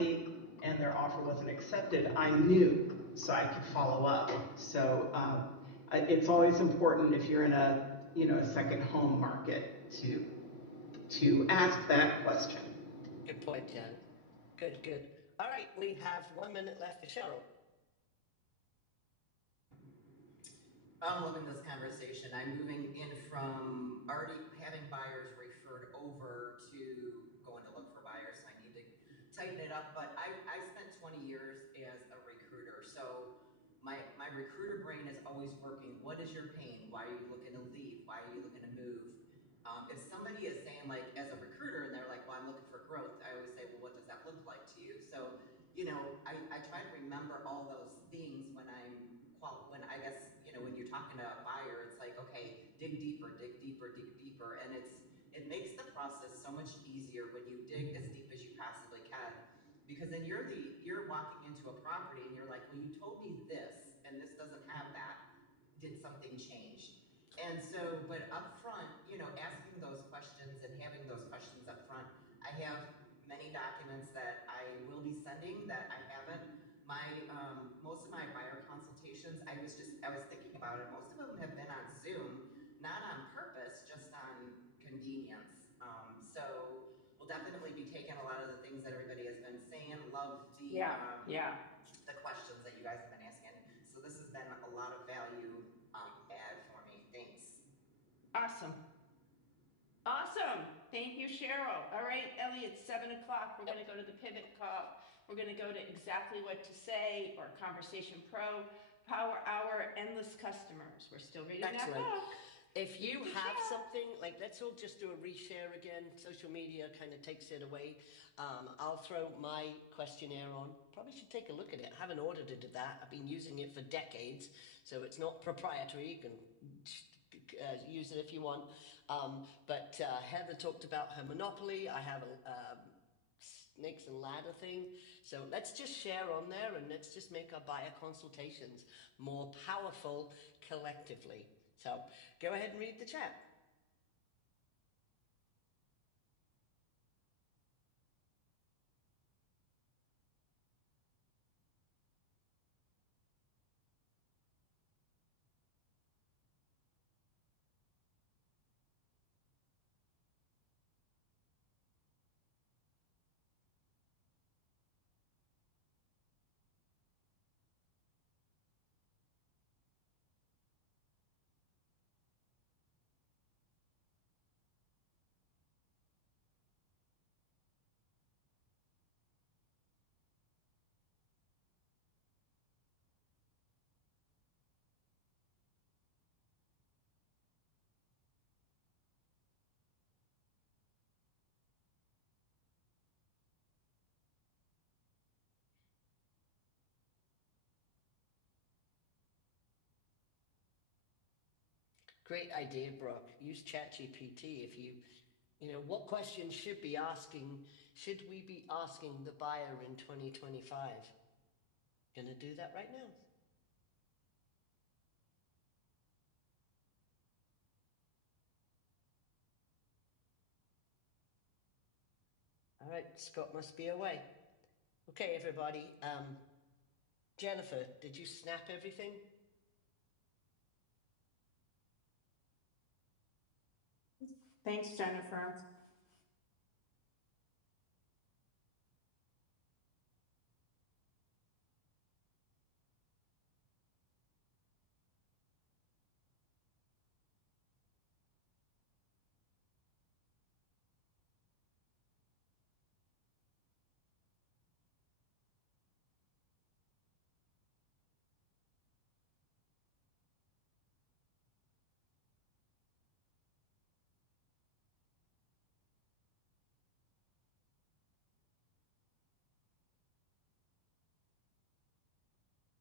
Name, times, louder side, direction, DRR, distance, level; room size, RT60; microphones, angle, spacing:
voice 1, 0.0-13.3, left 1 dB, 45° left, 1 dB, 1.6 m, -32 dB
voice 2, 13.3-14.0 14.6-15.1 15.4-17.4 103.7-103.8 111.6-132.9 133.4-141.4 141.8-143.4 202.3-205.2 205.6-211.1 212.2-213.1 222.8-224.2 225.2-226.4 227.4-229.2, left 9 dB, 90° left, 9 dB, 2.6 m, -45 dB
voice 3, 19.7-91.3 91.9-98.3 99.1-100.0, right 1 dB, 80° right, -3 dB, 0.5 m, -48 dB
voice 4, 98.3-98.7 100.0-100.7 100.9-112.2 113.0-113.2 113.4-113.8 234.6-235.5, left 3 dB, 75° left, 2 dB, 1.8 m, -42 dB
14.5 x 9.4 x 3.0 m, 1.1 s
omnidirectional pair, 4.1 m